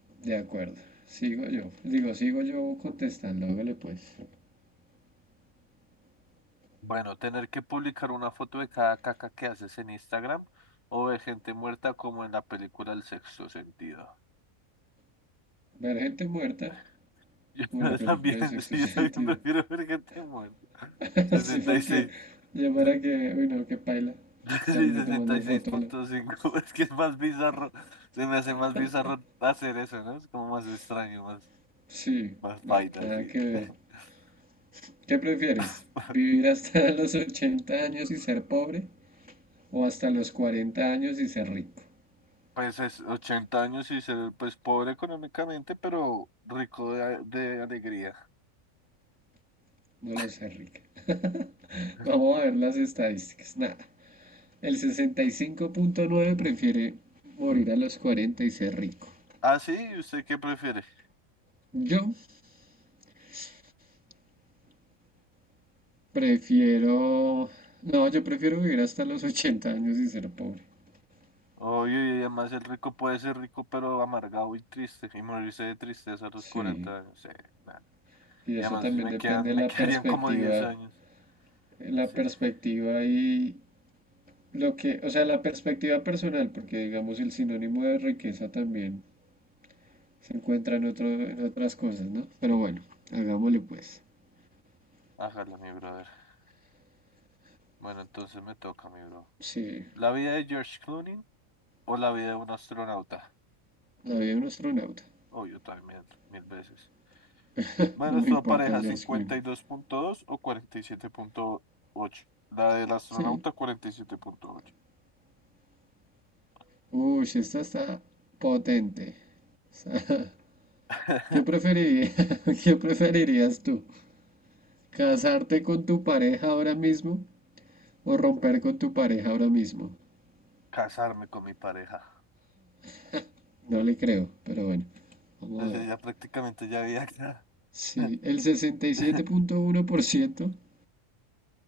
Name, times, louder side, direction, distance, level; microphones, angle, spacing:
voice 1, 0.2-4.3 15.8-16.8 17.7-18.5 18.7-19.3 21.0-22.2 22.5-24.2 24.7-25.9 28.7-29.1 30.7-30.8 31.9-32.4 32.6-33.7 34.1-34.2 34.8-35.8 36.1-38.9 39.2-39.3 39.7-41.9 50.0-50.7 51.0-57.0 57.2-59.2 61.7-62.4 63.2-63.6 66.1-70.6 76.4-76.9 78.5-80.7 81.8-83.6 84.5-89.0 90.2-94.0 99.4-99.9 104.0-105.1 107.6-109.3 113.2-113.4 116.9-118.0 118.4-119.2 119.7-120.4 121.3-124.0 124.9-127.3 128.0-130.0 132.8-133.3 133.6-135.0 135.4-135.9 137.7-140.6, equal, 5° right, 2.8 m, -28 dB
voice 2, 6.8-10.5 10.9-14.1 17.5-20.9 21.3-22.1 22.8-22.9 24.4-31.4 32.4-33.6 33.9-34.0 35.6-36.2 42.6-48.2 50.2-50.3 52.0-52.1 59.4-60.9 71.6-77.4 77.7-77.8 78.6-80.9 82.1-82.2 95.2-96.1 97.8-99.2 100.0-101.2 101.9-103.3 105.3-106.0 106.3-106.7 108.0-111.6 112.0-112.2 112.5-114.6 120.9-121.4 130.7-132.1 135.6-137.4 138.0-138.1 139.0-139.2, left 2 dB, 45° left, 7.4 m, -32 dB
omnidirectional pair, 1.4 m